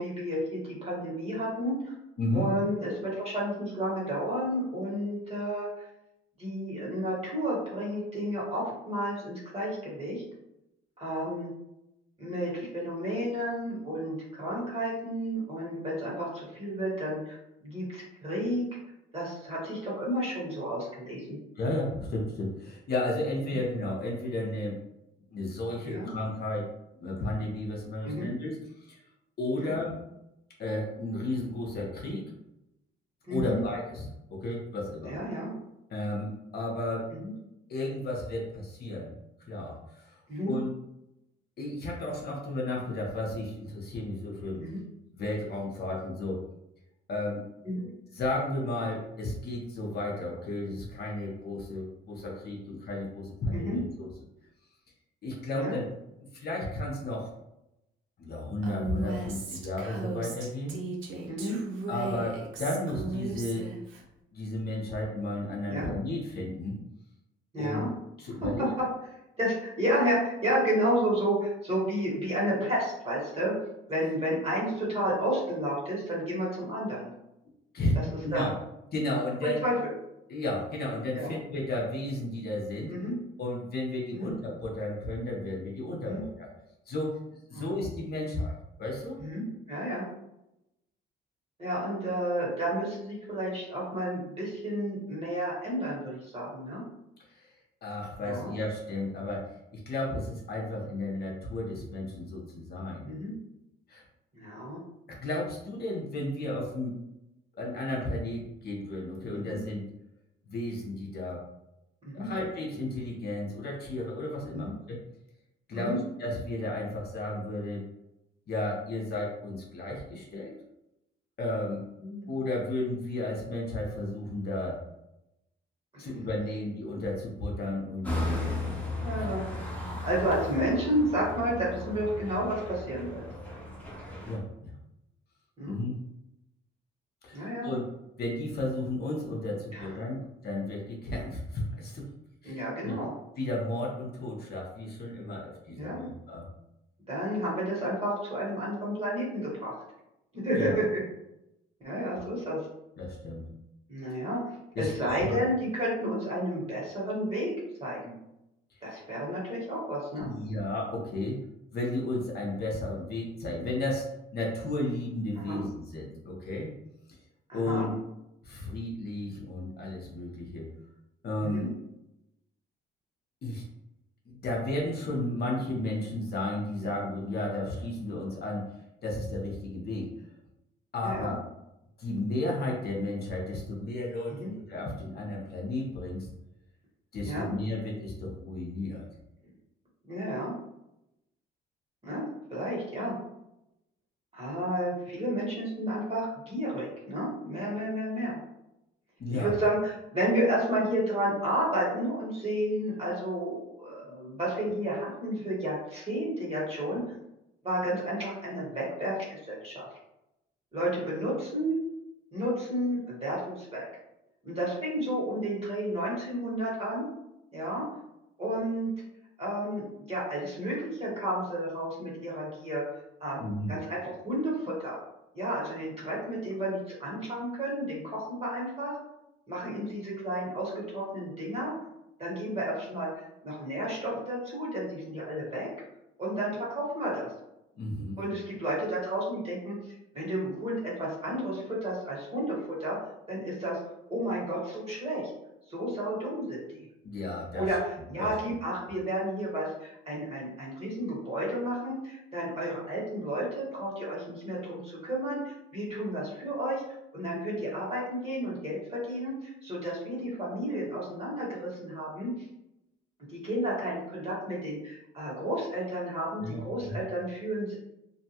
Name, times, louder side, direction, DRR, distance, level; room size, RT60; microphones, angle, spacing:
voice 1, 0.0-1.9 2.3-5.8 6.4-10.2 11.0-11.5 12.2-18.7 19.1-21.4 23.5-23.6 25.8-26.1 28.0-28.3 29.6-29.7 33.3-33.6 35.0-35.5 37.2-37.3 40.3-40.5 44.6-44.8 47.6-47.9 53.5-53.8 55.5-55.7 61.3-61.6 65.7-65.9 67.5-67.9 68.4-68.7 69.4-73.5 73.9-77.1 78.3-78.5 79.4-79.9 81.1-81.3 82.9-83.1 84.1-84.3 86.0-86.2 87.5-87.8 89.2-90.1 91.6-96.8 98.2-98.5 103.1-103.3 104.3-104.8 109.4-109.6 112.0-112.3 114.5-114.7 115.7-116.0 122.0-122.3 125.9-126.1 129.0-129.4 130.0-133.2 135.6-135.8 137.3-137.7 139.7-139.9 142.4-143.1 145.8-146.1 147.1-149.7 150.3-151.0 151.8-152.6 153.9-154.4 154.8-157.5 157.8-158.1 158.8-160.3 165.4-165.6 167.5-167.9 171.4-171.7 176.8-176.9 181.0-181.3 184.3-184.5 187.2-187.5 190.1-190.5 192.0-193.1 194.3-198.4 199.3-207.0 207.6-209.9 210.7-211.8 212.3-213.9 214.4-217.0 217.5-217.8 218.4-218.9 219.4-222.8 223.2-223.4 223.7-225.0 225.3-228.9 229.5-231.7 232.2-235.7 236.2-237.3 238.2-239.8 240.1-242.5 242.8-243.0 243.3-243.8 244.1-245.2 245.7-246.8 247.5-247.8 248.1-256.8 257.1-262.3 263.2-267.8, equal, 30° right, -6 dB, 1.5 m, -31 dB
voice 2, 2.2-2.5 21.6-24.8 25.3-26.7 27.0-28.6 28.9-29.0 29.4-30.0 30.6-32.2 33.3-35.2 35.9-37.1 37.7-39.1 39.5-40.2 40.5-40.7 41.6-44.6 45.1-46.4 47.1-47.4 48.2-54.1 55.2-55.8 56.3-57.3 58.2-60.8 61.9-63.7 64.3-66.8 67.6-67.9 68.2-68.7 77.7-78.0 78.2-78.5 78.9-79.7 80.3-82.9 83.4-86.5 86.9-87.2 87.5-88.5 88.8-89.2 97.8-103.1 103.9-104.0 105.1-106.9 107.5-109.9 110.5-111.4 112.1-115.0 115.7-115.9 116.2-117.9 118.5-120.6 121.4-121.8 122.3-124.8 126.0-128.1 129.2-129.3 134.3-134.7 135.7-135.9 137.2-137.9 138.2-142.1 142.4-143.0 143.4-146.5 150.5-150.8 152.1-152.3 153.0-153.4 154.8-155.4 160.2-161.4 161.7-164.1 164.3-166.7 167.5-167.9 168.4-170.8 171.2-171.7 173.4-173.6 174.3-178.7 179.0-180.1 180.9-181.4 182.0-186.3 187.1-189.0 199.2-199.5 223.4-223.7 237.7-238.2 247.0-247.6 248.2-248.3 266.4-267.0, left 1 dB, 55° left, -1 dB, 0.8 m, -33 dB
Female speech woman speaking, 58.6-64.0, right 3 dB, 80° right, 0.7 m, -36 dB
sound 1, 128.0-134.4, left 2 dB, 5° left, 1.0 m, -35 dB
2.6 x 2.2 x 2.8 m, 0.85 s
cardioid pair, 90°, 20 cm